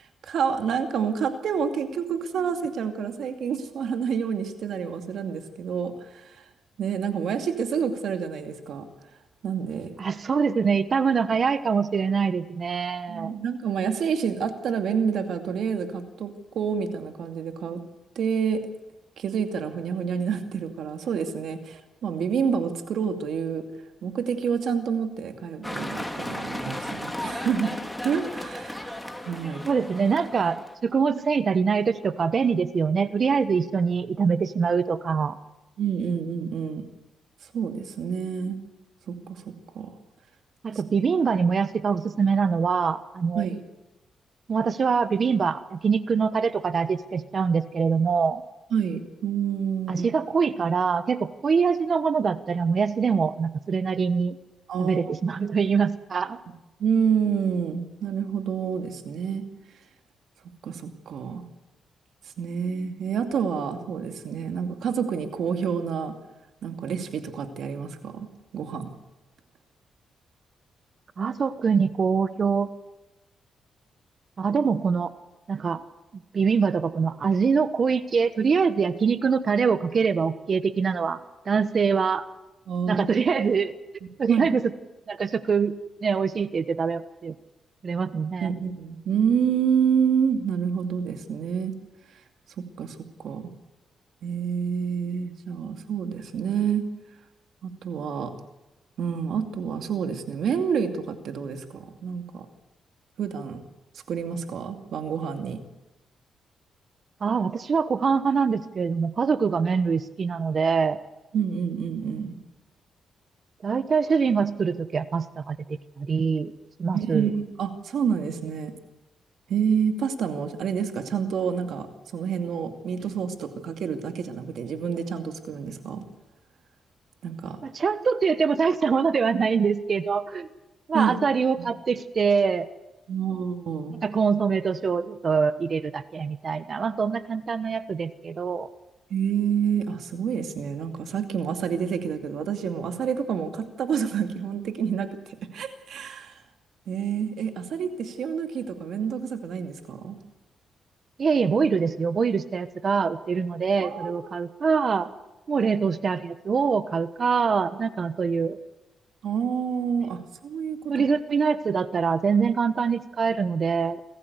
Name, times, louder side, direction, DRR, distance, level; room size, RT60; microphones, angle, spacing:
voice 1, 0.0-6.4 6.8-8.9 9.4-9.9 13.1-17.8 18.2-18.7 19.2-23.7 24.0-27.7 28.0-28.9 29.2-29.6 35.8-36.8 37.5-38.6 39.1-39.9 43.3-43.6 48.7-50.1 54.7-55.1 56.8-59.5 60.6-61.4 62.4-66.2 66.6-68.3 68.5-68.9 82.7-83.1 84.3-84.5 88.4-91.7 92.6-93.0 93.2-93.5 94.2-96.9 97.6-98.3 99.0-102.5 103.2-103.6 104.1-105.6 111.3-112.4 116.9-118.7 119.5-121.9 122.1-126.1 127.2-127.6 130.9-131.2 131.6-131.7 133.1-134.0 139.1-146.4 146.9-150.2 153.8-154.1 155.5-155.7 159.2-161.0, right 7 dB, 75° right, 6 dB, 2.4 m, -28 dB
voice 2, 10.0-13.3 29.7-35.4 40.6-43.4 44.5-48.4 49.9-54.4 54.8-56.4 71.2-72.7 74.4-75.1 75.5-75.8 76.3-81.2 81.4-82.3 82.9-83.7 84.2-84.6 85.1-85.8 86.0-87.3 87.8-88.5 107.2-111.0 113.6-116.5 116.8-117.3 127.6-130.5 130.9-132.7 134.0-138.7 151.2-155.1 155.5-158.6 160.0-160.1 160.9-164.0, right 5 dB, 50° right, 13 dB, 1.2 m, -24 dB
sound 1, 25.6-30.7, left 1 dB, 10° left, 2.6 m, -35 dB
27.5 x 14.5 x 8.2 m, 1.0 s
cardioid pair, 80°, 0 cm